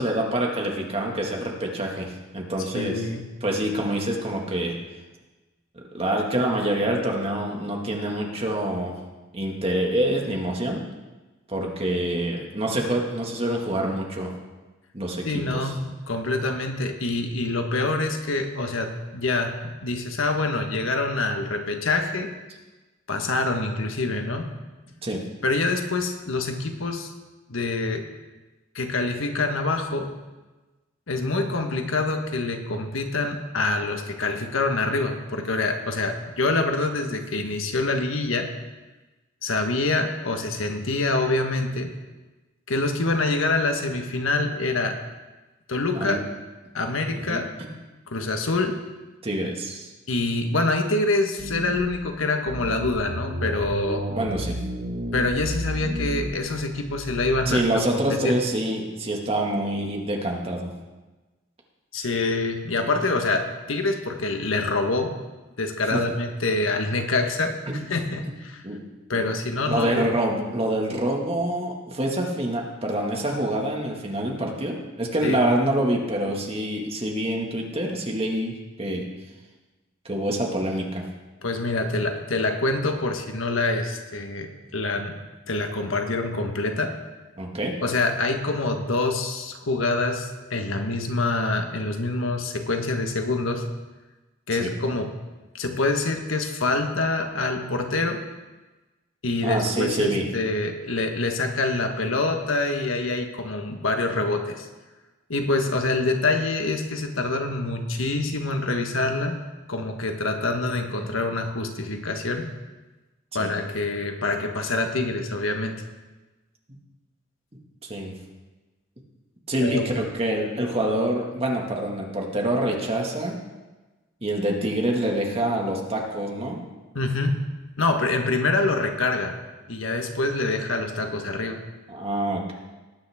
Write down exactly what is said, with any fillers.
le da para calificar aunque sea el repechaje. Entonces, Sí. pues sí, como dices, como que la verdad que la mayoría del torneo no tiene mucho interés ni emoción, porque no se, jue- no se suelen jugar mucho los Sí, equipos. no, completamente. Y, y lo peor es que, o sea, ya dices, ah, bueno, llegaron al repechaje, pasaron inclusive, ¿no? Sí, Pero ya después los equipos de que califican abajo es muy complicado que le compitan a los que calificaron arriba, porque ahora, o sea, yo la verdad desde que inició la liguilla sabía o se sentía obviamente que los que iban a llegar a la semifinal era Toluca, al América, Cruz Azul Tigres. y bueno, ahí Tigres era el único que era como la duda, ¿no? Pero Bueno, sí. pero ya se sabía que esos equipos se la iban Sí, a los otros tres competir. sí, sí estaba muy decantado. Sí, y aparte, o sea, Tigres porque le robó descaradamente al Necaxa, pero si no, Lo del no. robo, lo del robo fue esa final, perdón, esa jugada en el final del partido. Es que la verdad Sí, no lo vi, pero sí, sí vi en Twitter, sí leí que, que hubo esa polémica. pues mira, te la, te la cuento por si no la, este, la, te la compartieron completa. ¿Ok? O sea, hay como dos jugadas en la misma, en los mismos secuencias de segundos, que es Sí. como, se puede decir que es falta al portero y Ah, sí, después sí vi. este, le, le sacan la pelota y ahí hay como varios rebotes. Y pues, o sea, el detalle es que se tardaron muchísimo en revisarla, como que tratando de encontrar una justificación para Sí, que, para que pasara Tigres, obviamente. sí. Sí, vi, Pero creo que el, el jugador, bueno, perdón, el portero rechaza y el de Tigres le deja los tacos, ¿no? ujú. No, pero en primera lo recarga y ya después le deja los tacos arriba. Ah, ok.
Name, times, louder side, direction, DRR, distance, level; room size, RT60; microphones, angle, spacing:
voice 1, 0.0-3.1 3.4-4.8 5.7-9.0 9.3-10.8 11.5-14.3 14.9-15.7 25.0-25.2 45.9-46.2 47.3-47.7 49.2-49.9 54.1-54.6 57.5-60.7 65.9-66.0 67.7-67.8 68.6-68.8 69.1-69.2 69.6-79.0 80.1-81.0 87.4-87.8 94.6-94.7 99.4-100.3 113.4-113.5 117.8-118.1 119.5-123.4 124.2-126.7 131.9-132.5, right 1 dB, 30° right, 0 dB, 1.9 m, -26 dB
voice 2, 2.7-3.2 15.2-19.5 19.8-22.3 23.1-24.5 25.4-27.1 27.5-28.0 28.7-30.1 31.1-38.5 39.4-41.9 42.7-45.0 45.7-46.2 46.7-47.5 48.1-48.8 50.1-54.0 55.1-57.6 57.9-58.4 61.9-65.1 65.6-67.6 67.9-68.6 69.1-70.0 75.2-75.4 81.4-85.2 85.5-86.9 87.8-93.6 94.5-95.1 95.5-98.2 99.2-104.7 105.3-109.4 109.7-112.5 113.3-115.8 119.6-119.8 126.9-127.4 127.8-129.4 129.7-131.6, left 2 dB, 75° left, 5 dB, 1.4 m, -26 dB
sound 1, 51.4-52.0 52.5-57.5, equal, 55° right, 1.8 m, -32 dB
19.0 x 9.2 x 3.6 m, 1.2 s
head